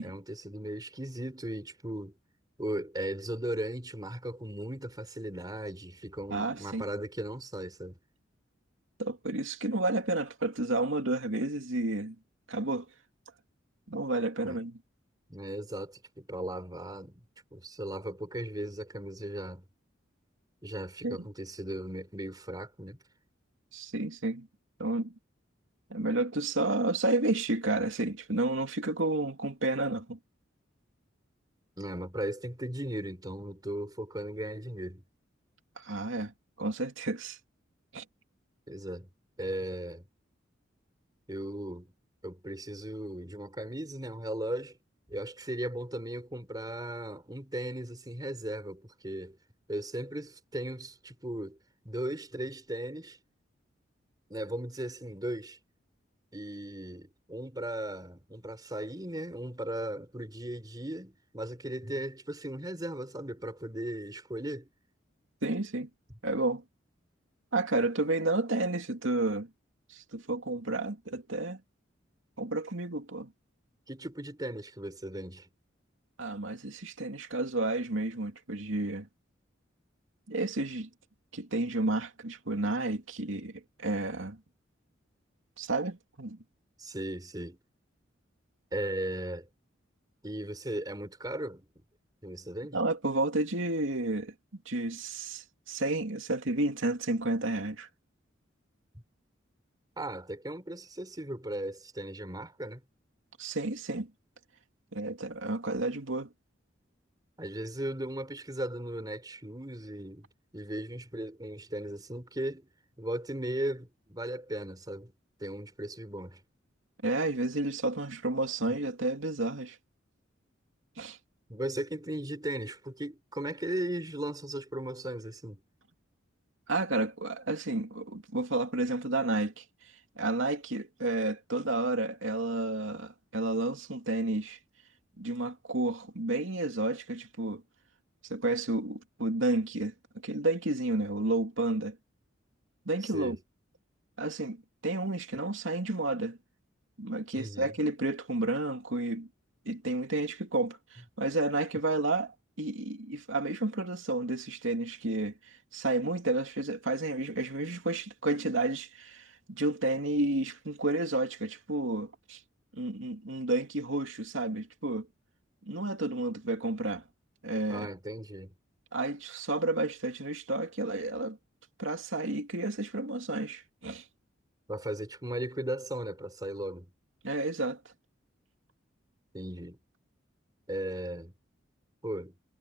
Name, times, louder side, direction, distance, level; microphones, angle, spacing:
voice 1, 0.0-2.1 2.6-8.0 14.4-14.6 15.3-17.2 17.5-19.6 20.6-23.0 31.8-35.0 38.7-39.1 39.4-40.0 41.3-41.9 42.2-44.8 45.1-49.4 49.7-51.6 51.8-53.2 54.3-55.6 56.3-64.7 73.9-75.5 86.8-87.6 88.7-89.5 90.2-91.6 92.2-92.8 100.0-102.8 107.4-110.3 110.5-112.7 113.0-115.1 115.4-116.4 121.5-125.6 143.0-143.4 147.3-147.7 167.7-168.5 174.7-176.9 179.3-179.8 180.7-181.3 182.0-182.3, right 1 dB, 20° right, 4.3 m, -37 dB
voice 2, 6.3-6.8 9.0-12.2 12.5-12.9 13.9-14.8 21.0-21.2 23.7-24.5 24.8-25.1 25.9-30.2 35.8-36.3 36.6-37.4 37.9-38.0 65.4-65.9 66.2-66.6 67.5-69.5 69.9-71.6 72.4-73.3 76.2-79.1 80.3-80.9 81.3-84.4 85.6-86.4 92.7-94.3 94.7-97.9 103.4-104.1 104.9-106.3 117.0-119.8 121.0-121.2 126.7-129.6 130.2-134.6 135.2-137.6 138.3-139.9 140.2-142.0 142.9-143.4 144.2-146.4 147.0-149.3 149.7-162.4 162.7-165.1 165.7-167.0 167.4-167.9 168.9-171.4 171.8-174.0 177.2-177.8, right 2 dB, 90° right, 2.6 m, -31 dB
head